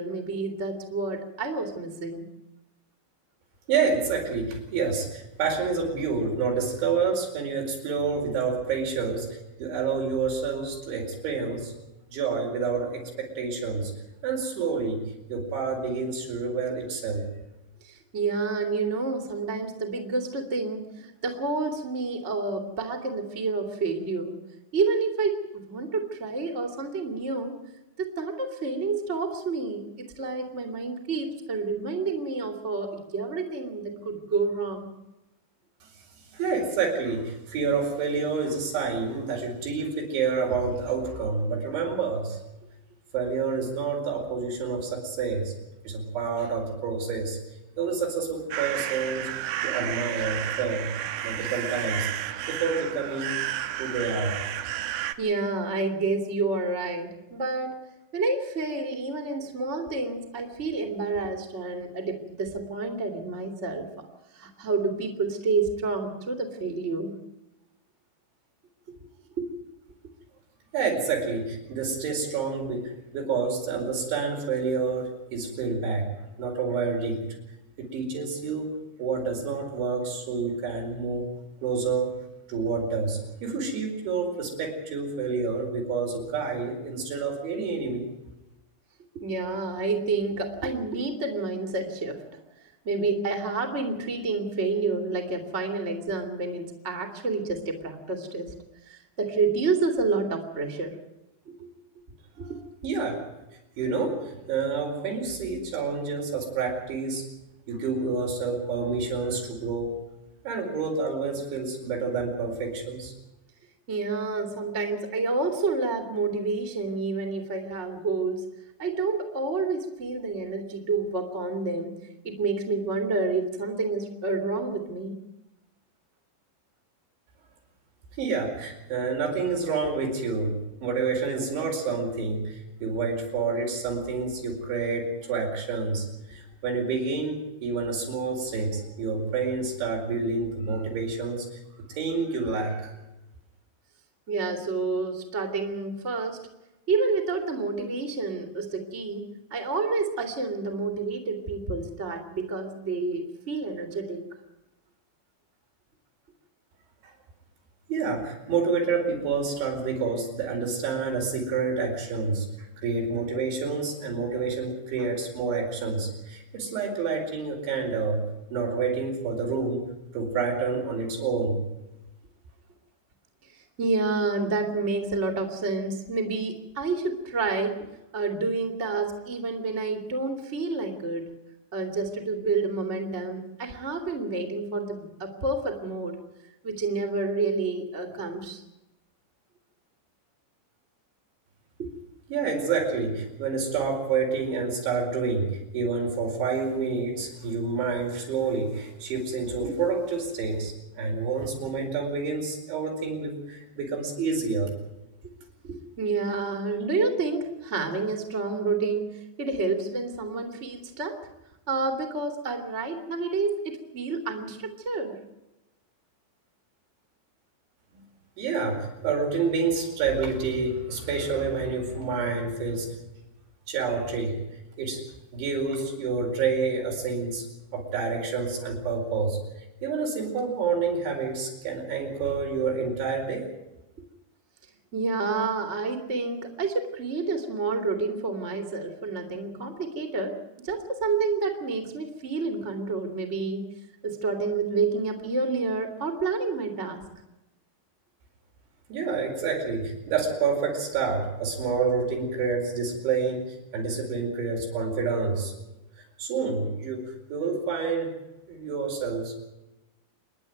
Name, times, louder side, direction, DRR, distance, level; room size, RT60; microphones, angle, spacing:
voice 1, 0.0-2.3 17.8-24.4 24.7-27.6 28.0-34.9 54.9-57.8 58.1-64.1 64.3-67.1 68.9-69.0 69.4-69.5 89.1-92.2 92.8-98.5 98.9-100.9 101.5-101.7 102.4-102.6 113.9-118.4 118.8-121.9 122.2-125.2 144.3-146.4 146.9-154.2 173.8-177.8 178.1-181.2 181.7-186.2 186.6-188.6 191.8-191.9 205.2-205.3 205.6-211.2 211.7-215.2 234.0-234.1 234.9-240.4 240.6-243.6 244.0-247.0, right 3 dB, 20° right, 4 dB, 1.9 m, -29 dB
voice 2, 3.7-11.7 12.1-13.9 14.2-15.0 15.3-17.2 36.3-42.4 43.1-45.5 45.8-47.4 47.8-49.3 49.6-50.9 51.2-52.1 52.5-53.4 53.8-54.4 70.7-76.1 76.4-77.2 77.8-78.7 79.0-81.3 81.6-82.1 82.5-88.1 102.4-102.5 102.8-103.3 103.8-107.3 107.7-110.0 110.5-113.1 128.2-141.5 141.9-142.9 157.0-157.1 157.9-162.5 162.8-168.2 168.5-169.9 170.1-171.6 192.3-204.7 217.9-218.0 218.4-222.9 223.7-224.4 224.8-225.0 225.3-227.5 227.7-229.4 229.8-233.5 248.9-255.5 256.2-258.2 258.5-259.4, right 4 dB, 90° right, 1 dB, 6.9 m, -28 dB
sound 1, 48.5-55.1, right 13 dB, 75° right, 2.5 m, -32 dB
28.0 x 11.0 x 9.3 m, 0.96 s
omnidirectional pair, 5.2 m